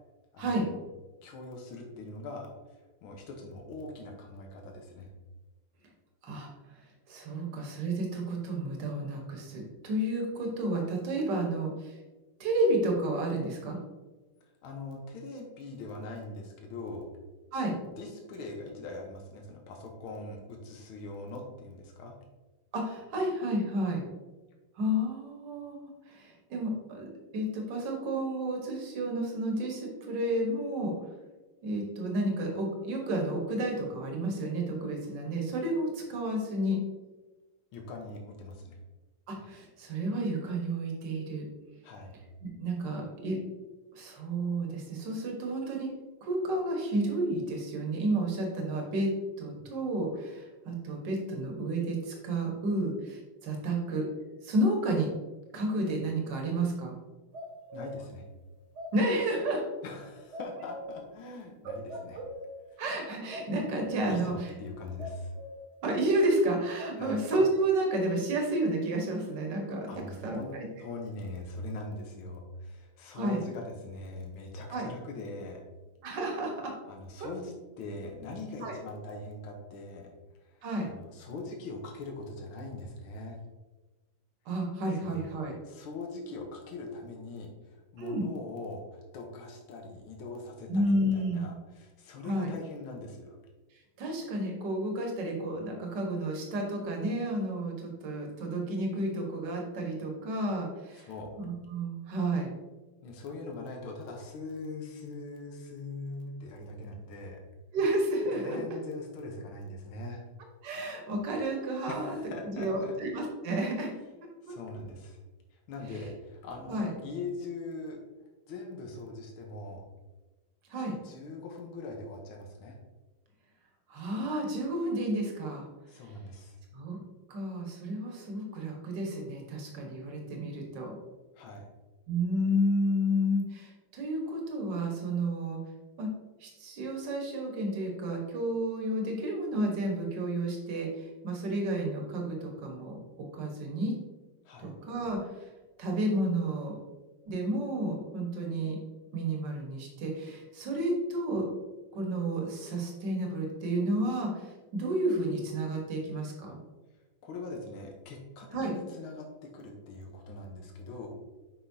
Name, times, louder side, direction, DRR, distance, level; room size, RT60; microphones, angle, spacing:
voice 1, 0.3-0.7 1.2-5.1 14.6-17.1 17.8-22.2 37.7-38.8 41.8-42.2 57.7-58.3 59.8-62.2 62.7-62.8 64.1-65.3 67.0-67.1 69.9-75.6 76.9-80.1 80.4-83.4 85.0-85.3 85.6-93.4 101.0-101.3 103.0-107.4 108.3-110.2 111.9-112.9 114.4-115.2 115.5-118.0 118.5-119.9 121.0-122.8 125.9-126.6 131.4-131.6 144.4-144.7 157.2-161.1, left 2 dB, 80° left, 1 dB, 1.9 m, -42 dB
voice 2, 7.1-12.0 12.4-13.8 17.5-17.8 22.7-24.0 24.8-27.1 27.3-30.9 31.6-36.8 39.3-41.4 42.4-43.4 44.0-45.9 46.2-49.1 49.4-54.1 54.4-55.1 55.5-57.0 58.9-59.6 61.6-61.7 62.8-64.3 65.8-70.7 73.1-73.4 74.7-74.9 76.0-76.7 77.2-77.3 78.6-78.8 80.6-80.9 84.5-85.6 88.0-88.2 90.7-91.4 92.2-92.5 94.0-101.1 101.4-102.5 107.7-108.6 110.6-112.2 112.5-113.9 116.7-116.9 120.7-121.0 123.9-125.7 126.7-127.0 127.3-130.9 132.1-135.6 136.0-136.1 136.4-143.9 144.6-145.5 145.8-146.8 147.3-148.8 149.1-151.5 151.9-156.6 158.5-158.7, right 1 dB, 60° right, 1 dB, 2.0 m, -31 dB
sound 1, 57.3-58.2 58.4-59.6 59.9-60.0 60.3-61.2 61.4-61.6 61.9-62.7 63.0-64.1 64.4-64.5 65.0-65.8 66.1-66.2 66.8-67.6, left 1 dB, 80° right, 2.8 m, -43 dB
8.3 x 5.7 x 2.8 m, 1.2 s
omnidirectional pair, 2.2 m